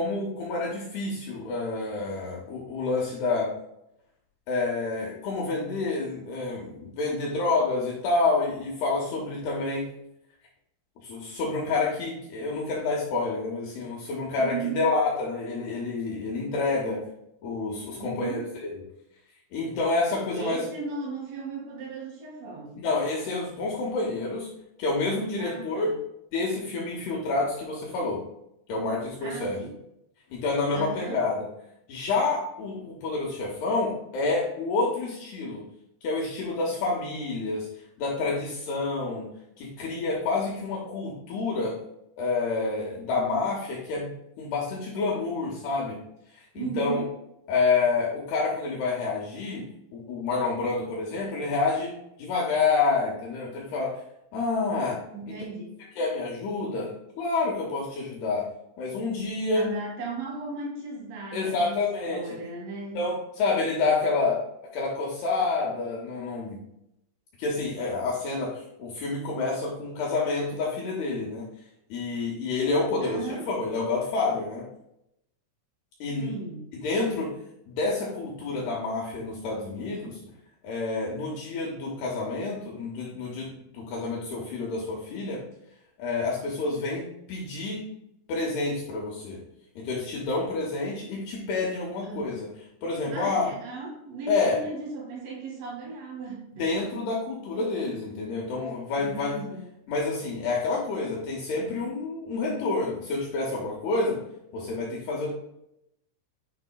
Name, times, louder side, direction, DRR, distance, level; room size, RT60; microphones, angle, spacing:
voice 1, 0.0-3.5 4.5-9.9 11.0-17.0 17.4-18.7 19.5-20.6 22.8-24.5 24.8-25.9 26.3-28.2 28.7-29.6 30.3-31.5 31.9-35.6 36.0-37.7 38.0-39.3 39.6-41.8 42.2-46.0 46.3-47.0 47.5-51.9 52.2-54.0 54.3-55.0 55.3-55.4 56.0-56.9 57.2-58.5 58.8-59.7 61.3-62.2 62.9-64.4 64.7-66.6 67.4-71.5 71.9-74.7 76.0-76.3 76.8-77.3 77.7-80.2 80.6-85.4 86.0-87.8 88.3-89.4 89.8-92.5 92.8-93.5 94.3-94.6 96.6-99.4 99.9-104.2 104.5-105.3, left 3 dB, 70° left, -3 dB, 2.5 m, -28 dB
voice 2, 14.4-14.9 18.0-18.5 20.3-22.8 25.4-26.0 29.2-29.7 30.7-31.2 46.5-47.1 55.1-55.8 59.5-63.2 73.0-73.5 76.2-76.7 92.0-92.3 93.1-96.7 99.0-99.7, right 4 dB, 80° right, -2 dB, 4.6 m, -36 dB
9.7 x 5.4 x 2.3 m, 0.81 s
omnidirectional pair, 5.8 m